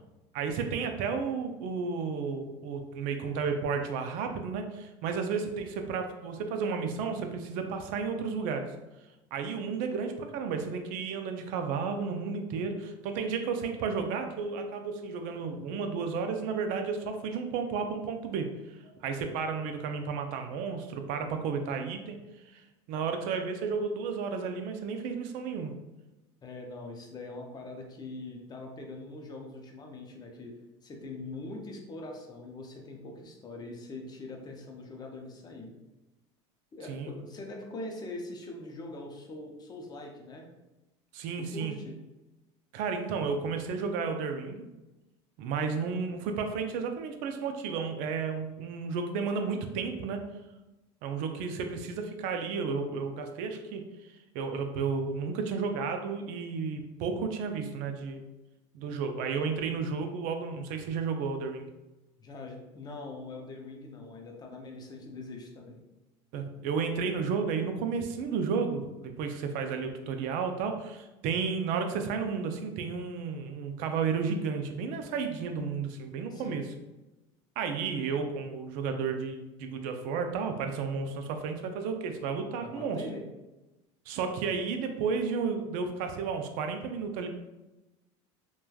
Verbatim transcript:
Aí você tem até o, o, o meio que um teleporte lá rápido, né? Mas às vezes você tem que ser pra você fazer uma missão, você precisa passar em outros lugares. Aí o mundo é grande pra caramba, aí você tem que ir andando de cavalo no mundo inteiro. Então tem dia que eu sento pra jogar, que eu acabo assim, jogando uma, duas horas, e na verdade eu só fui de um ponto A para um ponto B. Aí você para no meio do caminho pra matar monstro, para pra coletar item. Na hora que você vai ver, você jogou duas horas ali, mas você nem fez missão nenhuma. É, não, isso daí é uma parada que tava pegando nos jogos ultimamente, né? Que você tem muita exploração e você tem pouca história e você tira a atenção do jogador disso aí. É, Sim, você deve conhecer esse estilo de jogo, é o Soul, Souls-like, né? sim, Tu sim. curte? Cara, então, eu comecei a jogar Elden Ring, mas não fui pra frente exatamente por esse motivo. É um, é um jogo que demanda muito tempo, né? É um jogo que você precisa ficar ali. Eu, eu, eu gastei, acho que. Eu, eu, eu nunca tinha jogado e pouco eu tinha visto, né? De, do jogo. Aí eu entrei no jogo logo. Não sei se você já jogou Elden Ring. Já, já- não, o Elden Ring não, ainda tá na minha lista de desejos também. Eu entrei no jogo, aí no comecinho do jogo, depois que você faz ali o tutorial e tal, tem. Na hora que você sai no mundo assim, tem um, um cavaleiro gigante, bem na saidinha do mundo, assim, bem no Sim. começo. Aí eu, como jogador de, de God of War e tal, aparecer um monstro na sua frente, você vai fazer o quê? Você vai lutar Vai com o monstro. bater. Só que aí, depois de eu, de eu ficar, sei lá, uns quarenta minutos ali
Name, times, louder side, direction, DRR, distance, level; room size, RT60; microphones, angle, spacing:
voice 1, 0.3-8.7 9.3-18.8 19.0-22.2 22.5-25.7 36.9-37.2 41.1-41.7 42.7-44.7 45.4-50.2 51.0-58.2 58.7-61.7 66.3-76.7 77.6-83.0 84.1-87.3, right 5 dB, 60° right, 6 dB, 0.4 m, -32 dB
voice 2, 26.4-35.7 36.7-40.5 41.4-42.0 45.5-45.8 62.2-65.8 76.3-76.7 82.6-83.2, left 2 dB, 25° left, 1 dB, 0.5 m, -43 dB
3.1 x 2.2 x 2.3 m, 1.0 s
supercardioid pair, 110°, 16 cm